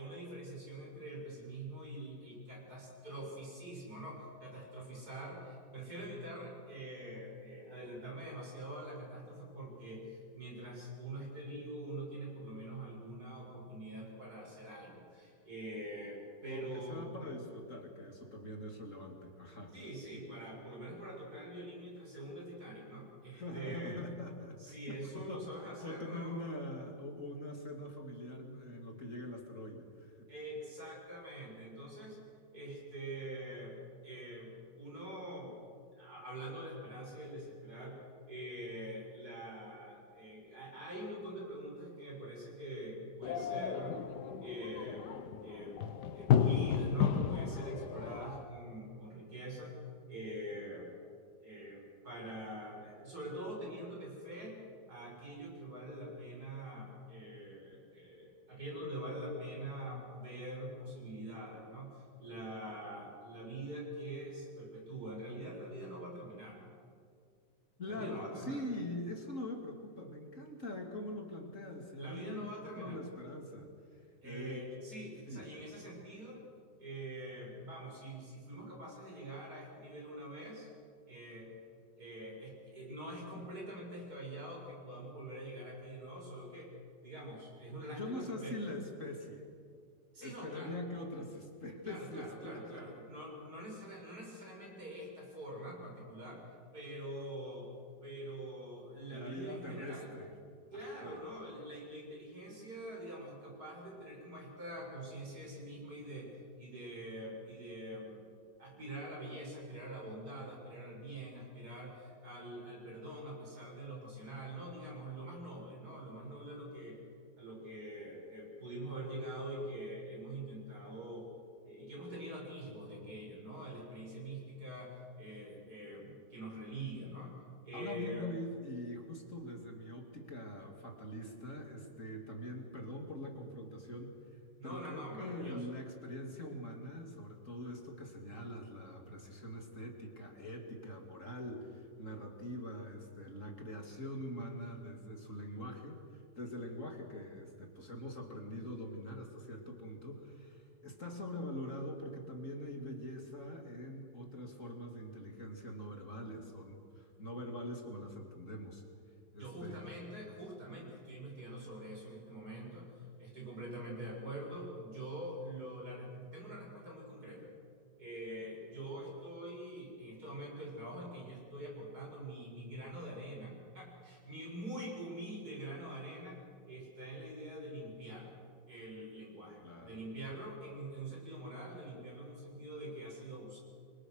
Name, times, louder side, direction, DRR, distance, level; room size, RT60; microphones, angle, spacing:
voice 1, 0.0-17.1 19.7-24.0 24.6-26.4 30.3-32.2 32.5-33.7 34.0-35.5 35.9-38.0 38.3-44.0 44.4-45.1 45.4-49.8 50.1-50.9 51.4-54.6 54.9-66.6 67.8-68.6 72.0-73.0 74.2-76.4 76.8-80.7 81.1-81.5 82.0-86.7 87.0-88.6 90.1-90.8 91.8-97.7 98.0-100.1 100.7-108.2 108.6-117.0 117.4-121.3 121.6-127.4 127.6-128.3 134.6-135.7 159.4-167.5 168.0-176.4 176.7-178.3 178.7-183.6, right 1 dB, 50° right, -2 dB, 7.5 m, -45 dB
voice 2, 16.4-19.7 23.3-24.6 24.9-25.4 25.8-30.1 67.8-72.5 72.8-73.7 74.2-74.8 75.3-75.5 87.8-89.5 90.2-93.0 99.1-100.3 100.7-101.2 127.7-134.1 134.6-158.8 159.3-159.9 179.6-180.0, left 1 dB, 40° left, 2 dB, 3.2 m, -43 dB
sound 1, 43.2-48.4, left 8 dB, 65° left, 1.5 m, -33 dB
28.5 x 24.0 x 6.6 m, 2.2 s
omnidirectional pair, 2.1 m